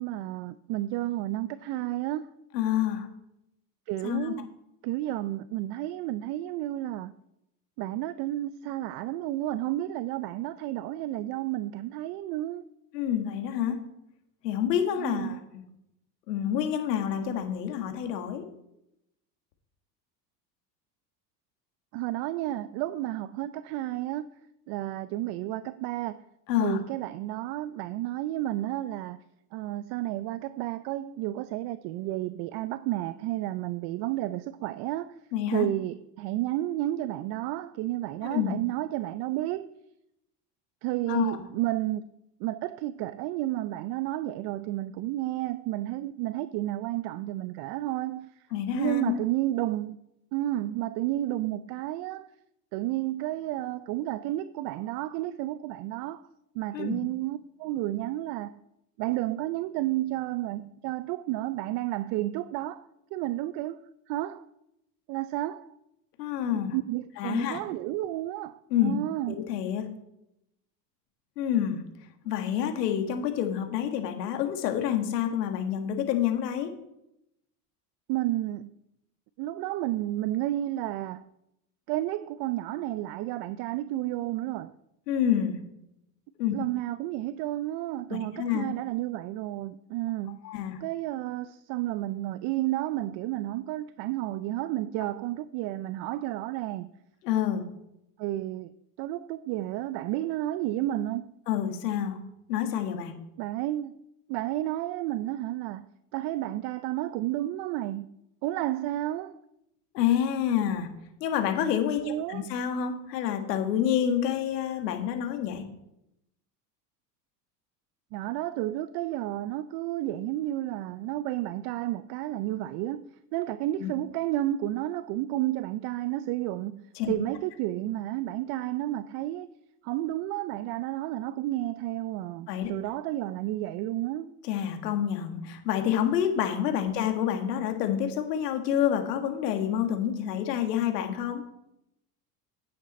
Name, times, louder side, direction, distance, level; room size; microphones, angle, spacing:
voice 1, 0.0-2.3 3.9-4.4 4.8-7.1 7.8-12.6 15.0-15.4 21.9-24.3 24.7-26.2 26.6-29.2 29.5-35.1 35.5-39.7 40.8-42.0 42.4-48.4 48.7-50.0 50.3-52.3 52.7-56.2 56.5-58.6 59.0-63.8 64.1-64.4 65.1-65.7 66.5-69.3 78.1-78.7 79.4-81.2 81.9-84.7 86.5-90.4 90.8-96.9 98.2-101.3 103.4-104.0 104.3-108.2 108.4-109.4 112.0-112.5 118.1-123.1 123.3-129.5 129.8-134.3, right 15 dB, 55° right, 0.6 m, -31 dB
voice 2, 2.5-3.1 4.0-4.3 12.9-13.8 14.4-15.6 16.3-18.5 26.5-26.8 35.3-35.7 38.2-38.5 41.1-41.4 48.5-49.1 56.7-57.0 66.2-66.7 67.2-67.6 68.7-68.9 69.3-69.9 71.4-71.8 72.3-76.7 85.1-85.6 86.4-86.5 88.1-88.7 90.4-90.8 97.2-97.6 101.5-102.2 102.5-103.1 109.9-110.9 111.2-115.7 123.8-123.9 127.0-127.1 132.5-132.7 134.4-141.4, left 9 dB, 85° left, 1.9 m, -28 dB
9.5 x 9.4 x 4.3 m
hypercardioid pair, 95°, 48 cm